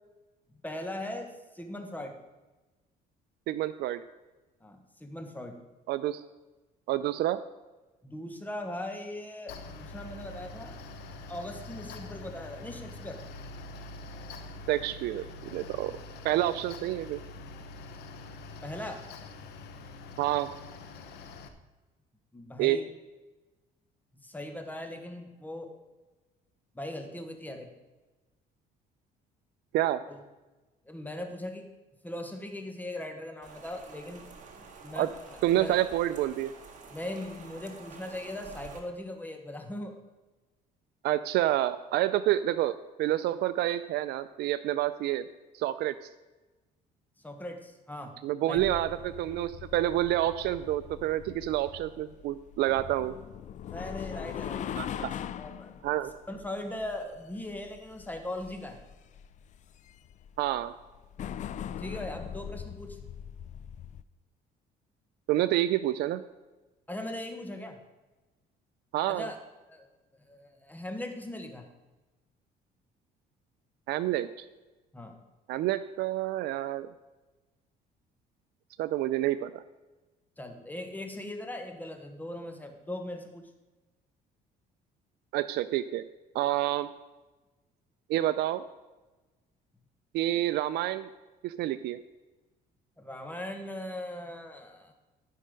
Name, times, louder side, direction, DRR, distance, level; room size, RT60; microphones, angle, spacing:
voice 1, 0.6-2.1 4.6-5.6 8.0-10.8 11.3-13.2 15.9-16.0 18.6-19.0 22.3-22.9 24.2-25.7 26.7-27.7 30.1-30.2 30.8-31.7 32.0-34.3 34.6-35.7 36.9-39.9 47.2-48.1 48.5-48.6 53.6-55.1 55.4-55.9 56.3-58.8 61.8-63.0 66.9-67.8 69.1-69.4 69.7-69.9 70.2-71.7 74.9-75.2 80.4-83.5 93.0-94.9, left 1 dB, 10° left, 5 dB, 1.3 m, -39 dB
voice 2, 3.5-4.0 5.9-6.2 6.9-7.4 14.7-15.2 15.5-15.9 16.2-17.2 20.2-20.5 22.6-22.8 29.7-30.0 35.0-35.1 35.4-36.5 41.0-45.2 45.5-46.0 48.2-53.2 54.7-55.1 55.8-56.1 60.4-60.7 65.3-66.2 68.9-69.3 73.9-74.5 75.5-76.9 78.8-79.6 85.3-86.0 86.3-86.9 88.1-88.7 90.1-91.1 91.4-92.0, right 14 dB, 75° right, 12 dB, 0.4 m, -28 dB
Mechanical fan, 9.5-21.5, left 2 dB, 75° left, 1.0 m, -45 dB
Rain, 33.4-38.8, right 4 dB, 50° right, 1.9 m, -49 dB
sound 1, 48.5-64.0, left 9 dB, 45° left, 0.4 m, -42 dB
13.5 x 5.5 x 5.2 m, 1.1 s
cardioid pair, 110°, 17 cm